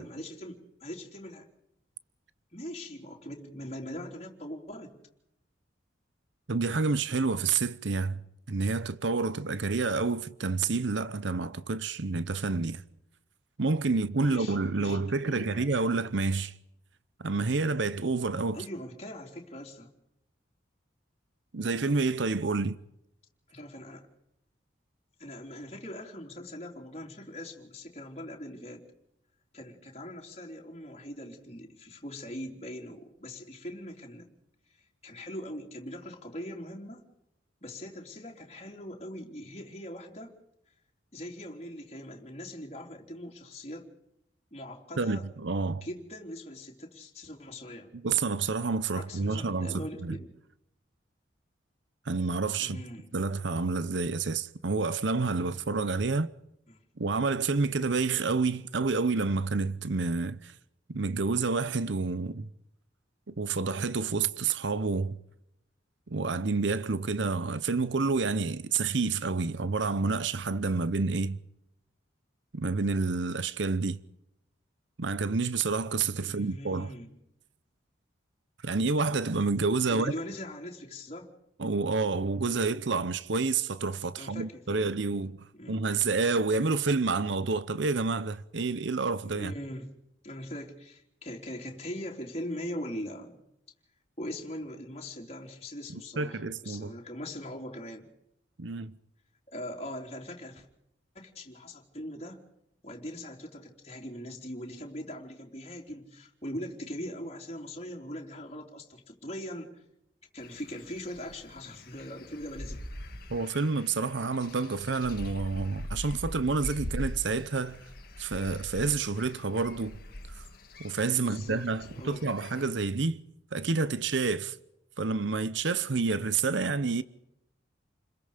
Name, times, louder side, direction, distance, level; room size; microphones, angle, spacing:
voice 1, 0.0-1.5 2.5-4.9 14.2-16.0 18.5-19.9 23.5-24.1 25.2-28.8 29.5-34.3 34.7-37.0 37.6-40.3 41.1-43.9 44.5-45.3 45.8-47.9 48.9-50.3 52.6-53.1 56.7-56.8 76.2-77.1 79.9-81.3 84.2-85.0 85.5-85.8 89.3-89.9 90.2-93.4 94.2-98.1 99.5-100.7 101.2-102.4 102.8-109.8 110.3-112.8 121.2-121.7 121.9-122.3, left 1 dB, 30° left, 3.6 m, -41 dB
voice 2, 6.5-8.2 8.5-12.8 13.6-16.5 17.2-18.6 21.5-22.8 45.0-45.8 47.9-50.2 52.1-52.8 53.1-56.3 57.0-60.5 60.9-62.5 63.3-65.2 66.1-71.4 72.5-74.0 75.0-76.9 78.6-80.1 81.6-85.4 85.7-89.5 95.9-96.9 98.6-99.0 113.3-117.8 118.2-120.0 120.4-120.5 120.8-123.2 123.5-124.6 125.0-127.0, right 4 dB, 70° right, 0.8 m, -29 dB
sound 1, 110.4-122.7, left 1 dB, 50° left, 2.3 m, -42 dB
29.5 x 22.0 x 5.2 m
head